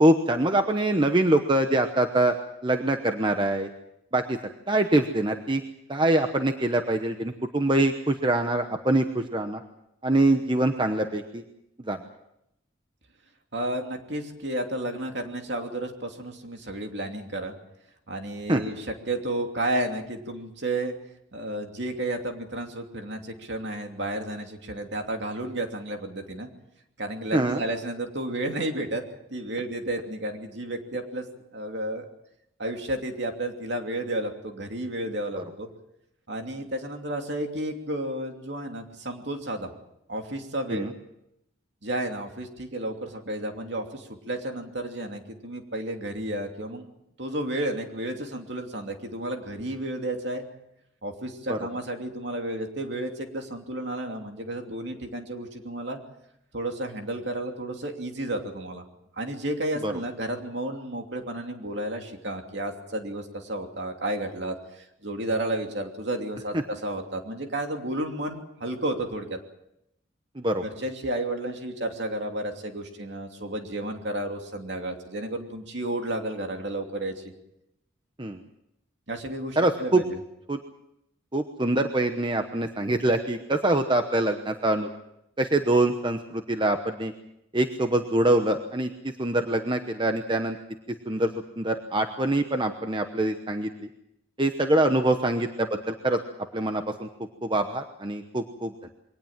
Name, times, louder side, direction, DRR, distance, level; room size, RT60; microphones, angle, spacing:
voice 1, 0.0-2.4 2.6-3.7 4.1-4.4 4.7-5.6 5.9-9.6 10.0-11.4 11.8-12.0 18.5-18.6 27.3-27.6 35.4-35.5 40.7-40.9 51.5-51.6 59.8-59.9 70.4-70.6 78.2-78.4 79.6-80.0 80.5-80.6 81.3-84.9 85.4-87.1 87.5-90.6 91.0-91.3 91.6-93.9 94.4-96.2 96.5-97.1 97.4-98.9, right 1 dB, 25° right, 6 dB, 1.0 m, -24 dB
voice 2, 13.5-17.5 18.1-20.9 21.3-26.5 27.0-29.0 29.3-31.2 31.5-32.1 32.6-35.7 36.3-39.7 40.1-40.9 41.8-46.9 47.2-50.4 51.0-56.0 56.5-58.8 59.1-69.4 70.6-77.3 79.1-80.2, right 1 dB, 55° right, 3 dB, 2.9 m, -32 dB
23.0 x 18.5 x 7.4 m, 0.82 s
head